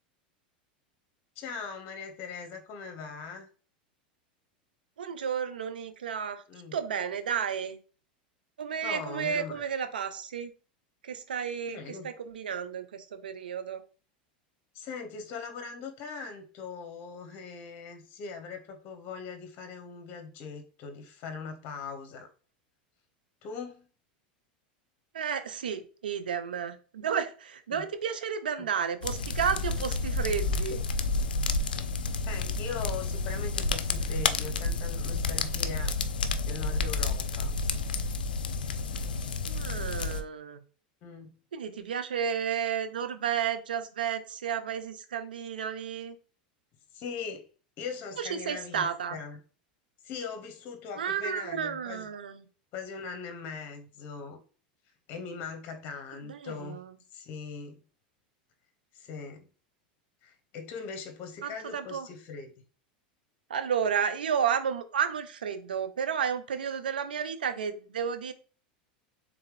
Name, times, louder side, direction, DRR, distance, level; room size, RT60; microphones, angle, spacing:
voice 1, 1.3-3.5 6.5-6.7 8.8-9.6 11.7-12.1 14.7-22.3 23.4-23.9 27.7-27.8 28.6-28.7 31.7-31.9 32.2-37.6 41.0-41.3 46.9-47.4 47.8-49.4 50.0-52.1 52.7-54.4 55.1-56.8 57.1-57.8 58.9-59.4 60.2-62.5, left 5 dB, 50° left, 7 dB, 1.2 m, -40 dB
voice 2, 5.0-6.4 6.7-7.8 8.6-10.5 11.0-13.8 25.1-30.8 39.5-40.6 41.5-46.2 48.2-49.2 51.0-52.4 56.3-56.9 61.4-62.1 63.5-68.3, right 7 dB, 90° right, 9 dB, 0.6 m, -32 dB
sound 1, 29.0-40.2, left 3 dB, 90° left, 0.4 m, -30 dB
3.7 x 3.4 x 3.2 m, 0.37 s
hypercardioid pair, 100°, 5 cm